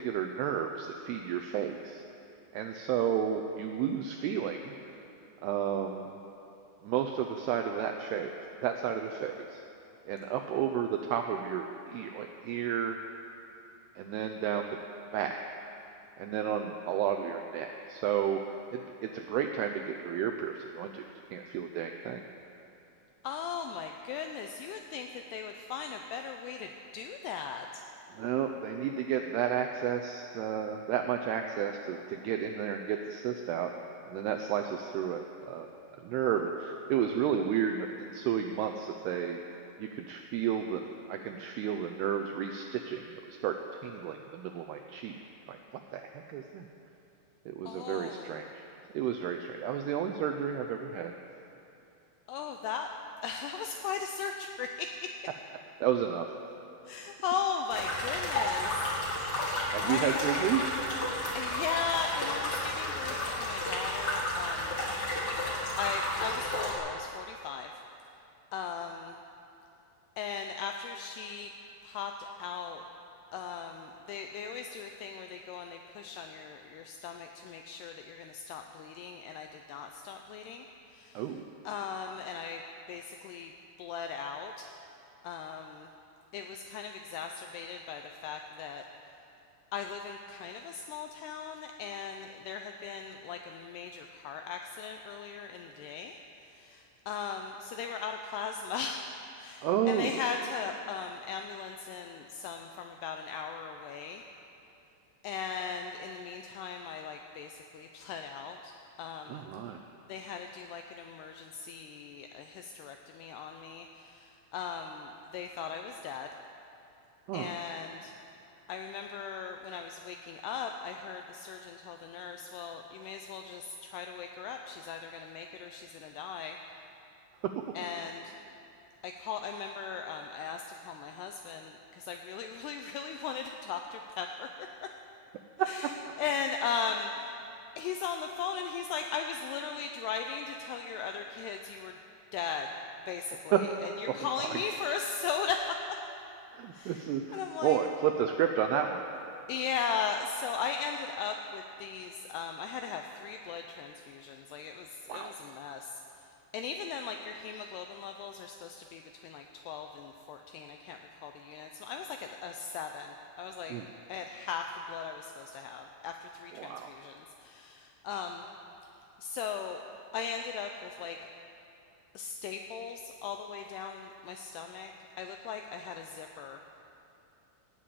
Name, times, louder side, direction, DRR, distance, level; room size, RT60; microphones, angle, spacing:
voice 1, 0.0-2.0 2.5-4.7 5.4-6.2 6.8-8.3 8.6-9.6 10.1-13.0 14.0-14.8 15.1-15.4 16.2-18.4 18.7-21.0 21.3-22.2 28.1-33.7 34.1-35.7 36.0-39.4 39.8-40.8 41.1-43.6 43.8-45.2 45.5-45.6 45.9-46.7 47.5-48.6 48.9-51.2 55.8-56.3 59.7-60.7 81.2-81.4 99.6-100.1 109.3-109.8 117.3-117.5 127.4-127.7 135.6-135.7 136.1-136.2 143.5-143.7 144.4-144.6 146.5-149.0 155.1-155.3 163.7-163.9 166.6-166.9, right 9 dB, 90° right, 4 dB, 2.3 m, -32 dB
voice 2, 23.2-27.8 47.7-48.4 52.3-52.9 53.2-55.1 56.9-58.9 59.8-60.2 61.4-64.8 65.8-67.7 68.5-69.1 70.2-71.5 71.8-72.9 73.3-80.7 80.9-81.3 81.7-82.6 82.9-83.5 83.8-84.7 85.2-85.9 86.3-88.8 89.7-96.2 96.4-99.1 99.4-104.2 105.2-108.7 109.0-109.4 110.1-116.3 117.3-118.1 118.7-126.6 127.8-128.3 129.0-134.5 135.7-137.3 137.8-142.0 142.3-142.7 143.1-145.8 146.7-147.8 149.5-155.9 156.5-163.8 164.1-168.4 169.2-169.8 170.1-171.2 172.2-174.9 175.2-176.6, left 6 dB, 90° left, 5 dB, 2.3 m, -38 dB
sound 1, 57.7-66.7, left 1 dB, 40° left, 1.6 m, -32 dB
17.5 x 7.6 x 8.5 m, 2.8 s
omnidirectional pair, 5.3 m